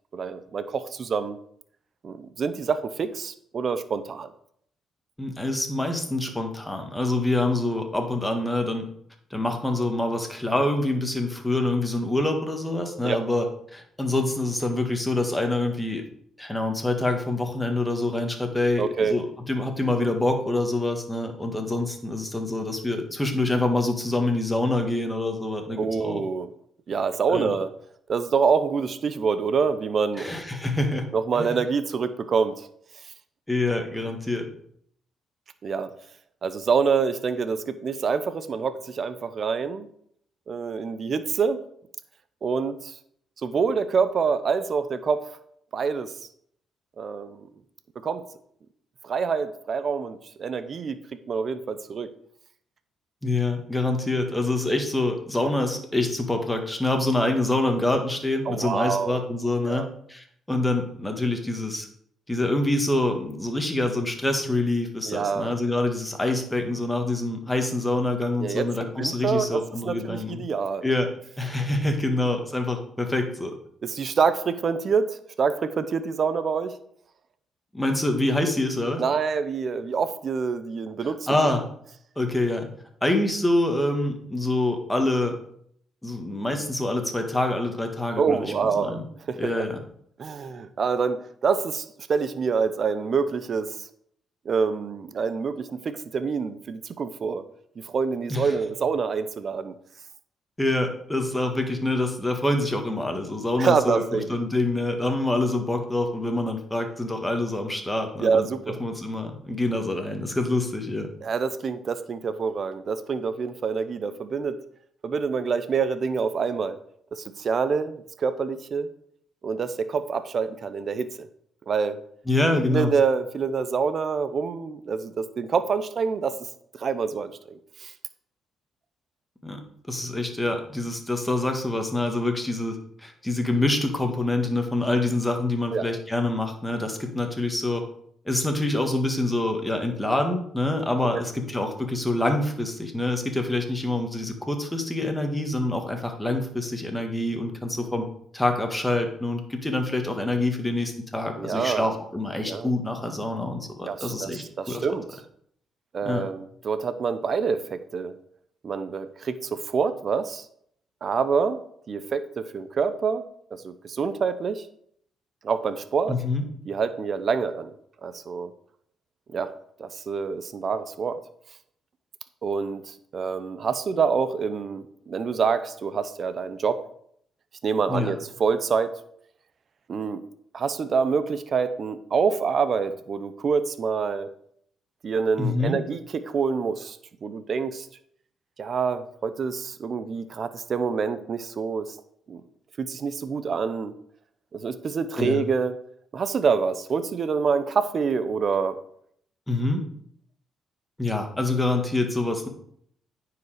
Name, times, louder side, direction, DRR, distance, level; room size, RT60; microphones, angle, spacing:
voice 1, 0.1-1.4 2.0-4.3 13.0-13.2 18.8-19.2 25.8-26.5 26.9-27.7 28.1-30.3 31.1-32.7 35.6-35.9 36.4-39.9 40.5-41.6 42.4-42.9 43.4-45.3 45.7-46.1 47.0-47.4 48.0-48.2 49.0-52.1 58.5-59.2 59.7-59.9 65.1-65.5 68.4-68.7 69.0-70.9 73.8-76.8 79.0-81.4 88.2-89.0 89.3-89.5 90.2-93.8 94.4-97.4 97.8-99.7 103.6-104.3 108.2-108.8 111.2-114.6 115.0-116.8 117.1-118.9 119.4-121.3 121.7-122.0 122.7-126.4 126.7-127.9 135.7-135.9 151.4-152.0 152.4-152.7 153.9-155.0 155.9-158.1 158.6-160.5 161.0-161.6 161.9-163.3 163.5-164.6 165.4-166.2 166.7-167.7 168.0-168.5 169.3-169.5 169.8-171.2 172.4-176.8 177.6-178.9 179.9-180.2 180.5-184.3 185.0-187.9 188.6-192.0 192.3-192.4 192.8-193.9 194.5-195.8 196.1-198.8, right 5 dB, 50° right, 11 dB, 0.7 m, -26 dB
voice 2, 5.2-8.9 9.3-13.5 13.7-16.0 16.4-26.2 27.3-27.5 30.2-31.1 31.3-31.6 33.5-34.5 53.2-61.9 62.3-70.4 70.8-71.1 71.4-73.5 77.7-79.0 81.3-81.6 82.1-82.7 83.0-85.4 86.0-89.0 89.4-89.8 98.3-98.5 100.6-108.5 108.8-111.1 122.3-122.9 129.4-129.6 129.9-132.8 133.0-137.8 138.2-148.1 148.3-154.9 156.0-156.3 166.1-166.4 177.9-178.1 185.4-185.8 195.2-195.4 199.5-199.8 201.0-202.5, left 2 dB, 10° left, 4 dB, 1.6 m, -26 dB
9.4 x 4.9 x 5.0 m, 0.66 s
cardioid pair, 90°, 0 cm